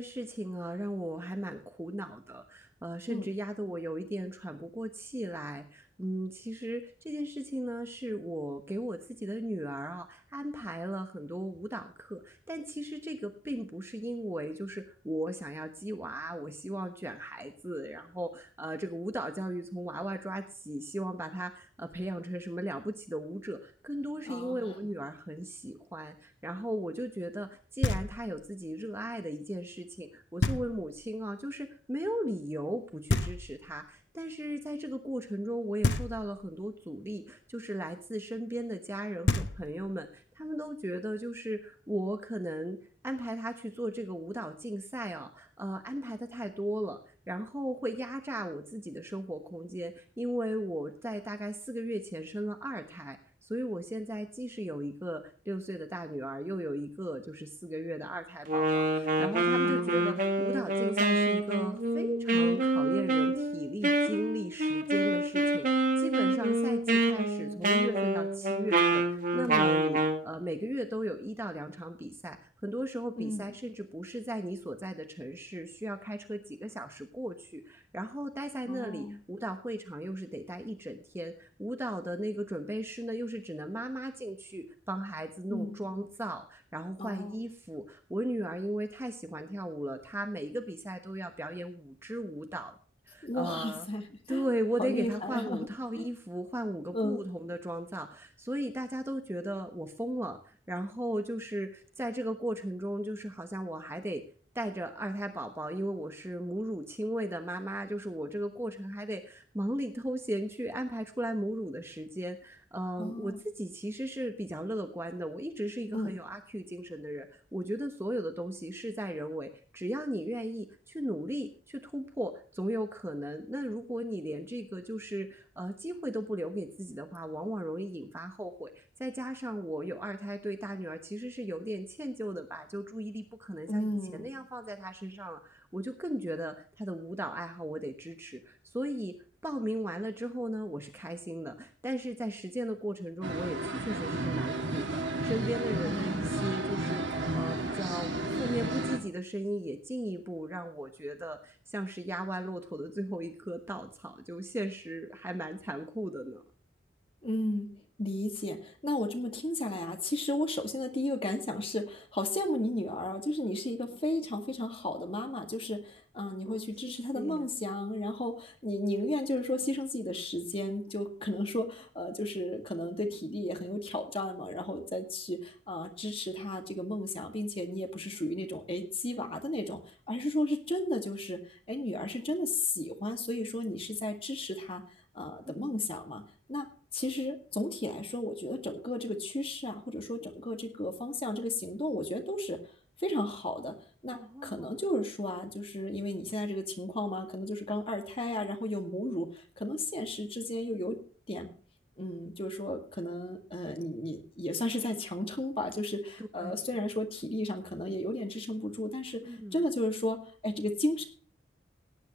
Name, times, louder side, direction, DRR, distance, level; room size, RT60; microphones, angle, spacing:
voice 1, 0.0-42.8 43.0-47.0 47.3-53.2 53.4-92.7 93.1-93.9 94.3-104.2 104.5-119.5 119.7-139.1 139.4-156.4 166.5-167.5 185.5-185.7 194.1-194.7 206.2-206.7 209.2-209.6, right 1 dB, 15° right, 6 dB, 1.1 m, -37 dB
voice 2, 24.3-24.7 59.6-60.1 73.2-73.5 78.7-79.2 85.5-85.8 87.0-87.4 93.2-94.5 94.8-95.7 96.0-96.1 96.9-97.2 113.0-113.4 115.9-116.1 133.7-134.3 145.8-146.3 157.2-157.7 158.0-179.8 180.1-181.4 181.7-184.8 185.1-186.2 186.5-186.7 186.9-192.6 193.0-193.7 194.0-201.0 201.3-201.5 202.0-210.2 210.4-211.0, left 1 dB, 30° left, 5 dB, 1.9 m, -34 dB
Knock, 27.8-28.5 30.4-31.1 33.1-33.9 35.8-36.6 38.9-39.0 39.3-40.1, left 2 dB, 75° left, 0.9 m, -31 dB
Wind instrument woodwind instrument, 58.5-70.2, right 1 dB, 45° right, 1.8 m, -27 dB
sound 1, 143.2-149.0, right 2 dB, 85° right, 2.2 m, -33 dB
18.0 x 9.9 x 3.1 m, 0.41 s
head